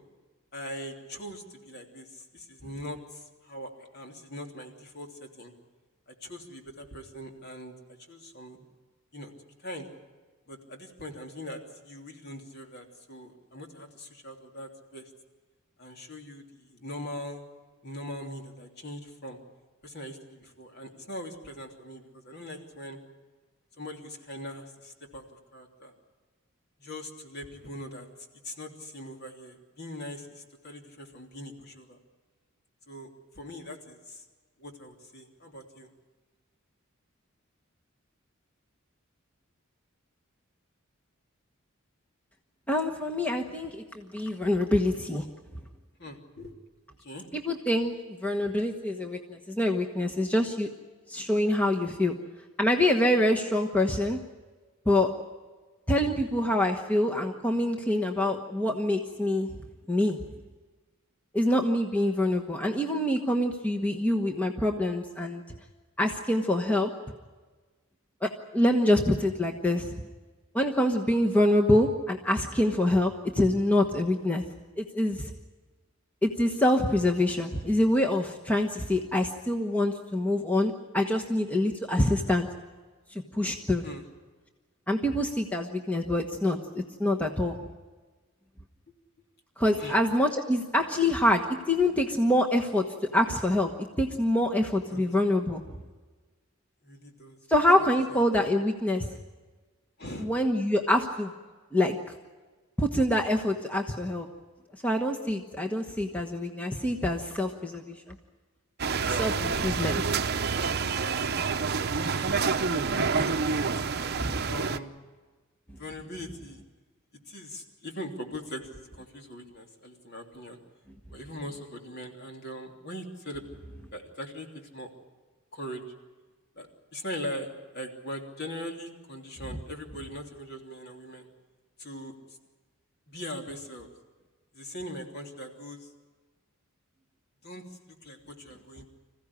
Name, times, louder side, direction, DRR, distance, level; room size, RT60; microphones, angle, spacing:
voice 1, 0.5-5.5 6.1-7.7 8.1-8.6 9.1-9.3 9.6-9.9 10.5-15.1 15.8-17.5 17.8-19.4 19.8-23.0 23.8-25.9 26.8-28.1 28.4-32.0 32.9-34.2 34.6-35.9 46.0-46.5 47.0-47.2 83.8-84.0 89.8-90.0 94.9-95.1 96.8-97.4 98.1-98.5 100.0-100.3 111.7-113.7 114.5-114.9 115.8-116.6 117.3-120.6 121.1-123.4 123.9-124.9 125.5-125.8 126.5-126.7 126.9-131.3 131.8-132.4 133.1-133.9 134.5-135.9 137.4-138.8, equal, 50° left, 2 dB, 3.2 m, -41 dB
voice 2, 42.7-45.2 47.3-50.7 51.1-52.1 52.6-54.2 54.9-55.1 55.9-59.5 59.9-60.2 61.3-65.4 66.0-66.9 68.2-70.0 70.5-74.5 74.8-75.3 76.2-82.5 83.1-83.8 84.9-87.6 89.6-92.9 93.1-93.7 94.0-95.6 97.5-99.1 100.2-101.3 101.7-102.0 102.8-104.3 104.7-108.2 109.0-110.0 114.2-114.3, left 1 dB, 5° left, 1 dB, 1.2 m, -26 dB
sound 1, 108.8-114.8, right 5 dB, 50° right, 0.8 m, -28 dB
26.5 x 15.5 x 9.9 m, 1.4 s
head